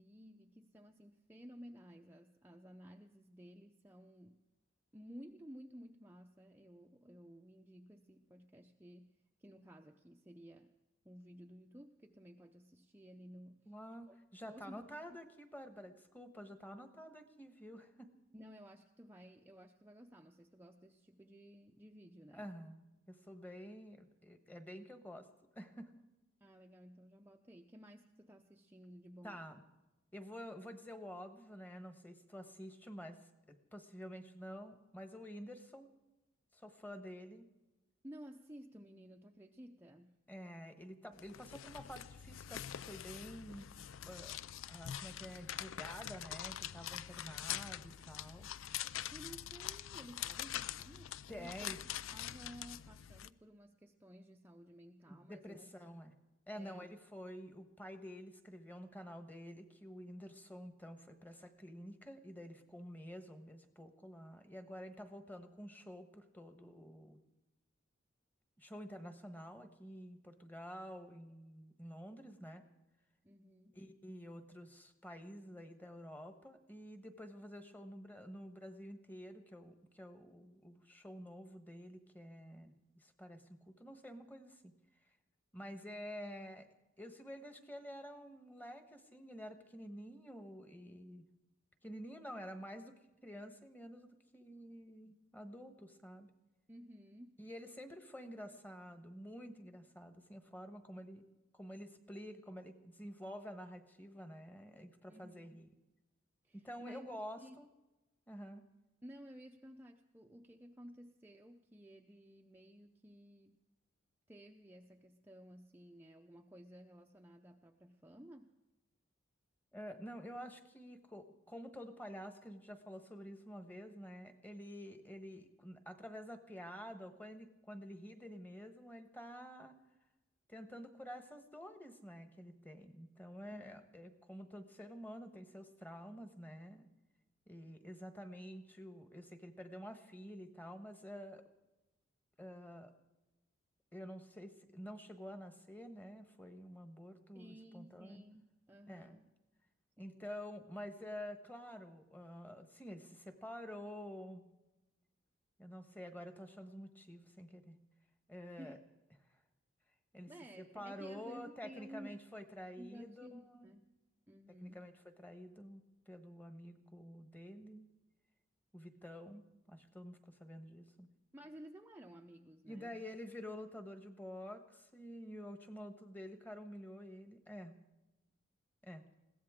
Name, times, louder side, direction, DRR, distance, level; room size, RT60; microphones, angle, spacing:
voice 1, 0.0-4.4 4.9-10.7 11.0-13.7 14.1-14.2 14.5-14.9 18.3-22.5 26.4-29.5 38.0-40.1 49.1-51.7 52.1-55.7 56.5-57.0 73.2-73.8 96.7-97.4 105.1-105.6 106.4-107.6 109.0-113.6 114.3-118.5 133.5-133.8 147.3-149.3 150.0-150.3 158.6-158.8 160.3-162.2 162.8-163.9 164.3-164.8 171.3-173.0, equal, 10° right, 2 dB, 0.6 m, -55 dB
voice 2, 13.7-18.1 22.3-25.3 25.6-25.9 29.2-29.6 30.1-33.2 33.5-35.9 36.5-37.5 40.3-43.7 44.0-44.4 44.7-48.5 51.3-51.8 55.1-56.1 56.5-67.2 68.6-72.6 73.7-84.7 85.5-86.7 87.0-91.3 91.8-92.9 93.2-96.3 97.4-101.2 101.5-105.7 106.5-107.7 108.3-108.6 119.7-129.7 130.5-136.9 137.5-141.4 142.4-142.9 143.9-148.2 148.9-149.2 150.0-154.4 155.6-157.7 158.3-158.8 160.1-163.7 164.6-164.9 165.2-167.9 168.7-171.1 172.7-177.7 178.8-179.0, equal, 10° left, 7 dB, 1.2 m, -50 dB
sound 1, 41.2-53.3, left 11 dB, 80° left, 0.4 m, -44 dB
21.5 x 16.5 x 3.7 m, 1.0 s
head